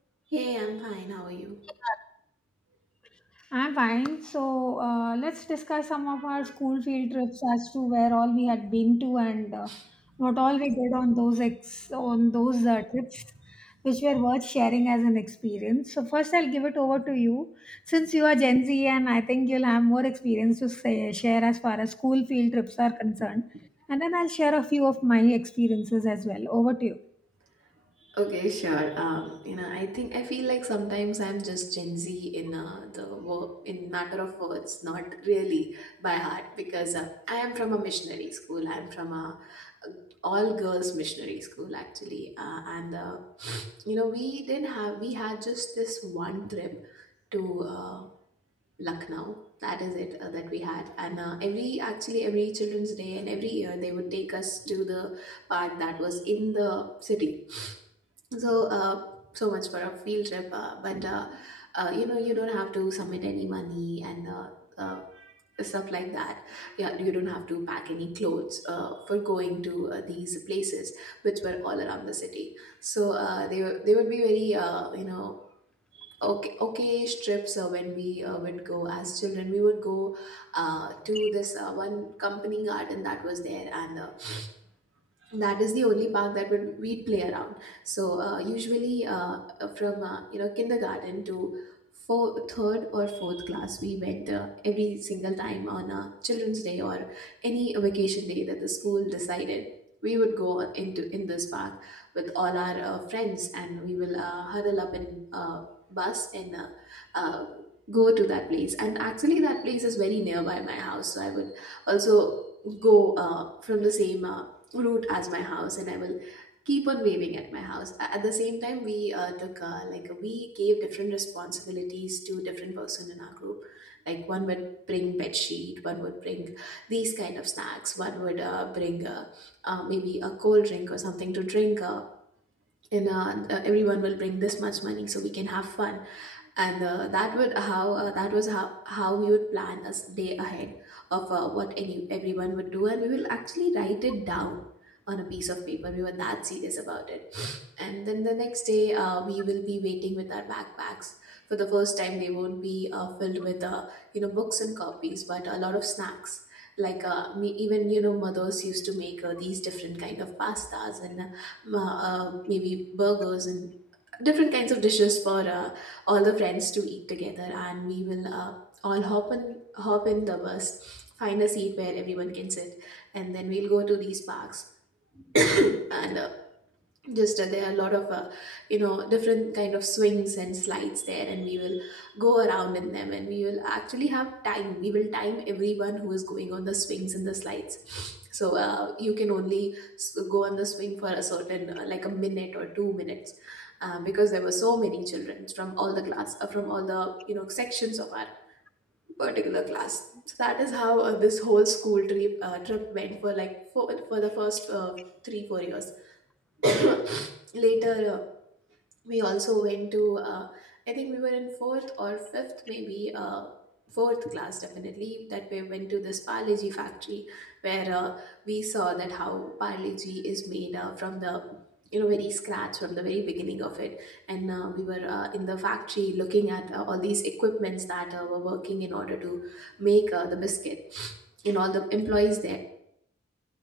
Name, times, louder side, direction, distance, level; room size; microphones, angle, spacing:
voice 1, 0.3-1.6 6.1-6.5 9.6-9.9 12.0-12.2 28.1-40.0 40.2-46.7 47.3-48.1 48.8-57.7 58.3-59.0 59.3-64.5 64.8-65.3 65.6-75.3 76.0-84.5 85.3-91.6 92.1-99.6 100.0-105.6 105.9-112.4 112.6-114.4 114.7-132.0 132.9-144.6 145.1-163.7 164.2-168.5 168.8-174.6 175.3-176.3 177.0-198.3 199.2-200.0 200.3-205.9 206.6-208.2 209.1-213.5 214.0-221.4 221.9-231.1 231.4-232.6, right 1 dB, 85° right, 2.5 m, -29 dB
voice 2, 3.5-9.7 10.2-11.6 11.9-13.2 13.8-23.5 23.9-27.0, equal, 5° left, 0.5 m, -25 dB
26.0 x 12.5 x 4.1 m
head